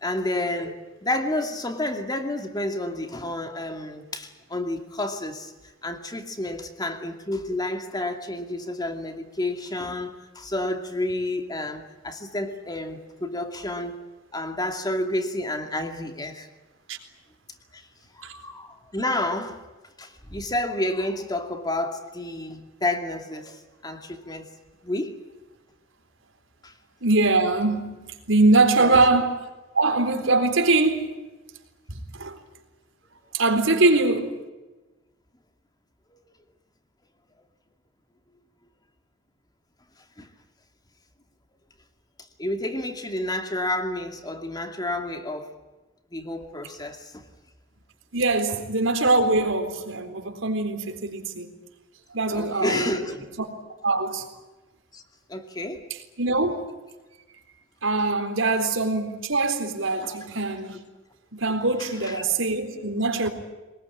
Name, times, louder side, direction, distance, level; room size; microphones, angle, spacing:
voice 1, 0.0-5.5 5.8-14.0 14.3-16.5 17.7-17.9 18.1-19.6 20.0-24.5 24.8-25.1 26.6-26.7 28.8-29.1 36.1-36.2 40.2-40.3 42.4-45.6 46.1-47.3 48.5-48.6 52.3-53.2 54.9-55.0 55.3-55.9 58.0-58.1 58.4-58.5 60.0-60.2 61.8-62.2, left 1 dB, 20° left, 2.4 m, -30 dB
voice 2, 27.0-29.3 29.7-31.1 31.9-32.4 33.3-34.3 48.1-51.5 52.1-53.0 53.8-54.3 56.2-56.7 57.8-60.8 61.3-63.3, right 3 dB, 85° right, 3.9 m, -22 dB
23.5 x 21.0 x 10.0 m
head